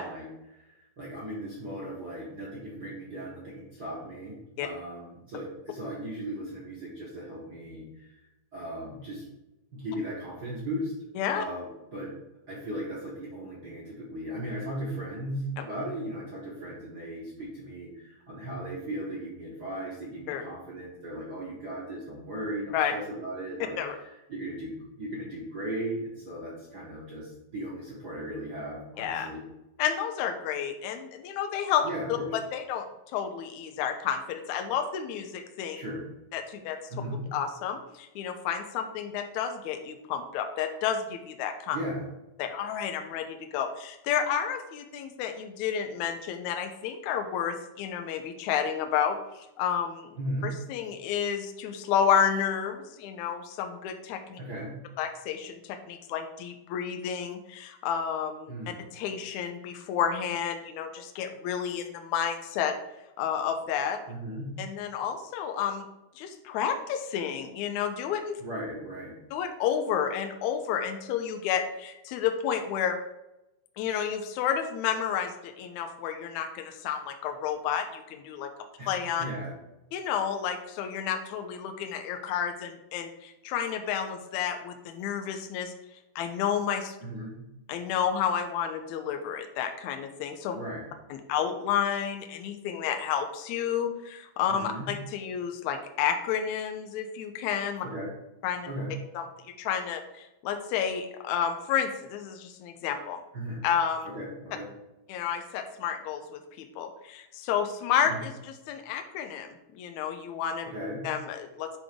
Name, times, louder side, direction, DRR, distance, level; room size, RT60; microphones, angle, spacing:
voice 1, 0.0-8.2 8.5-9.2 9.7-10.9 11.3-12.1 12.5-29.4 31.8-32.4 35.7-36.0 36.9-37.2 41.7-42.1 50.2-50.5 54.4-54.7 58.5-58.8 64.1-64.5 68.4-69.1 78.8-79.5 87.0-87.4 90.5-90.8 94.5-94.9 97.8-98.1 98.6-98.9 103.3-103.6 104.0-104.7 108.0-108.2 110.6-111.0, right 1 dB, 45° right, -5 dB, 1.3 m, -37 dB
voice 2, 29.0-29.3 29.8-31.8 32.3-32.9 33.1-35.8 36.3-36.8 37.3-41.8 42.4-50.1 50.4-54.4 55.0-58.5 58.9-62.7 63.2-64.0 64.6-65.9 66.2-68.4 69.3-73.0 73.8-78.5 78.9-79.2 79.9-85.7 86.1-87.0 87.7-90.6 91.1-97.8 98.4-98.7 99.1-99.2 99.6-103.2 103.6-104.1 105.1-110.6 111.0-111.8, left 8 dB, 85° left, 6 dB, 1.7 m, -30 dB
8.6 x 3.6 x 5.2 m, 0.93 s
omnidirectional pair, 4.0 m